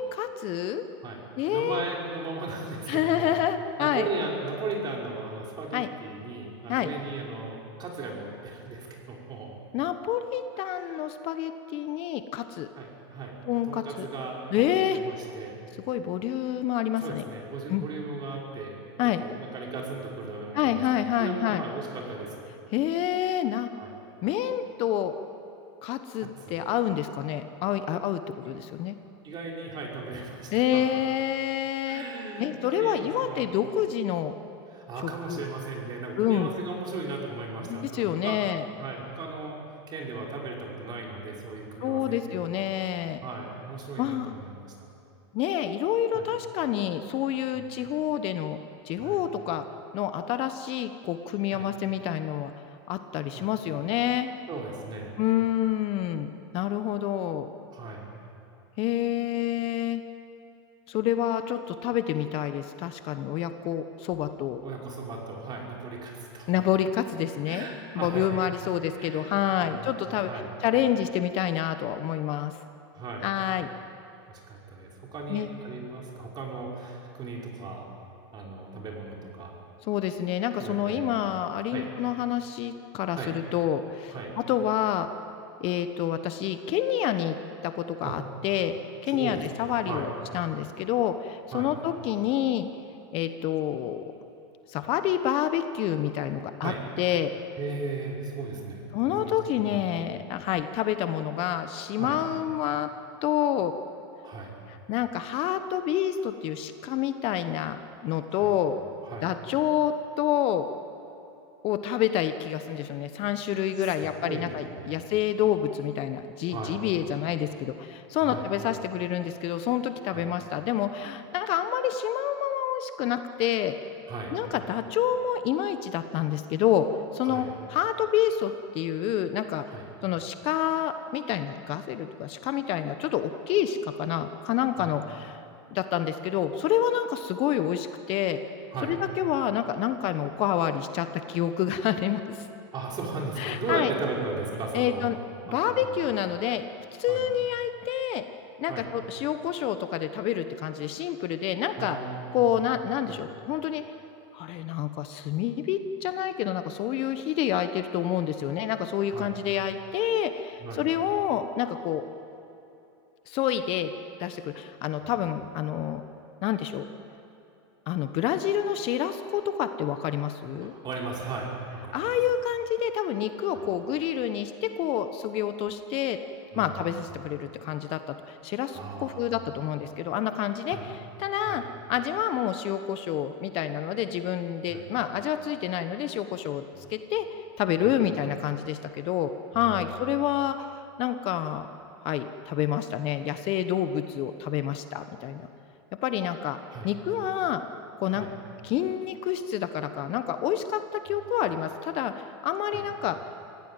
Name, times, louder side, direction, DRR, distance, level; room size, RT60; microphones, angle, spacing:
voice 1, 0.0-0.8 1.4-1.8 2.9-4.1 5.7-5.9 6.7-6.9 9.7-12.7 13.5-14.1 14.5-15.0 15.8-17.2 17.7-17.8 19.0-19.2 20.5-21.6 22.7-23.7 24.2-25.1 25.8-29.0 30.5-32.0 32.4-34.4 35.0-35.4 36.2-36.5 37.6-38.6 41.8-43.2 44.0-44.3 45.3-48.6 48.8-49.6 49.9-52.5 52.9-54.3 55.2-57.5 58.8-60.0 60.9-64.6 66.5-67.7 67.9-70.3 70.6-72.5 73.2-73.7 75.3-75.5 79.8-85.1 85.6-87.4 87.6-88.7 89.0-92.7 93.1-94.0 94.7-97.3 98.9-102.9 103.2-103.7 104.7-108.8 109.2-110.6 111.6-123.7 124.3-126.9 127.1-129.6 130.0-135.4 135.7-138.4 138.8-142.5 143.4-143.9 144.7-145.2 145.5-146.6 147.0-148.2 148.6-152.0 152.3-153.8 154.3-162.0 163.3-163.9 164.2-166.0 166.4-166.8 167.9-170.7 171.9-176.2 176.6-180.9 181.2-181.6 181.9-191.7 192.0-195.5 196.0-196.6 196.8-197.6 198.0-198.3 198.6-203.2, left 11 dB, 45° left, 10 dB, 1.1 m, -28 dB
voice 2, 1.5-3.3 3.8-9.5 10.7-11.0 12.8-13.4 13.6-14.7 14.9-15.6 17.0-18.8 19.2-20.8 21.2-22.5 23.8-23.9 26.1-26.6 28.4-28.5 29.2-31.0 31.9-33.5 34.7-38.4 38.8-39.6 39.9-42.7 43.2-44.7 46.1-46.3 47.5-47.7 49.0-49.2 51.5-51.7 53.3-53.5 54.5-55.2 57.7-58.1 64.6-66.6 67.5-68.4 69.0-70.5 72.9-73.3 74.3-77.9 78.3-79.5 80.6-81.0 81.7-81.9 83.1-83.3 84.1-84.3 88.0-88.2 89.1-90.1 91.5-91.7 96.6-96.8 97.6-99.4 99.7-99.8 102.0-102.2 104.2-104.5 108.3-108.5 109.0-109.3 113.8-115.0 116.5-116.8 118.2-118.4 120.1-120.3 124.1-124.4 127.2-127.5 129.7-129.9 134.7-134.9 138.7-139.0 142.7-145.1 145.5-146.0 147.1-147.2 148.6-148.9 151.8-152.7 153.1-153.2 159.1-159.3 160.6-160.8 165.0-165.1 170.6-172.2 173.5-173.7 176.5-176.8 178.7-179.4 180.7-180.9 181.4-181.6 184.7-184.9 187.8-187.9 189.5-189.9 196.7-196.9 198.1-198.3 202.7-202.8, right 3 dB, 30° right, -1 dB, 5.6 m, -36 dB
26.0 x 16.5 x 9.1 m, 2.9 s
supercardioid pair, 130°, 14 cm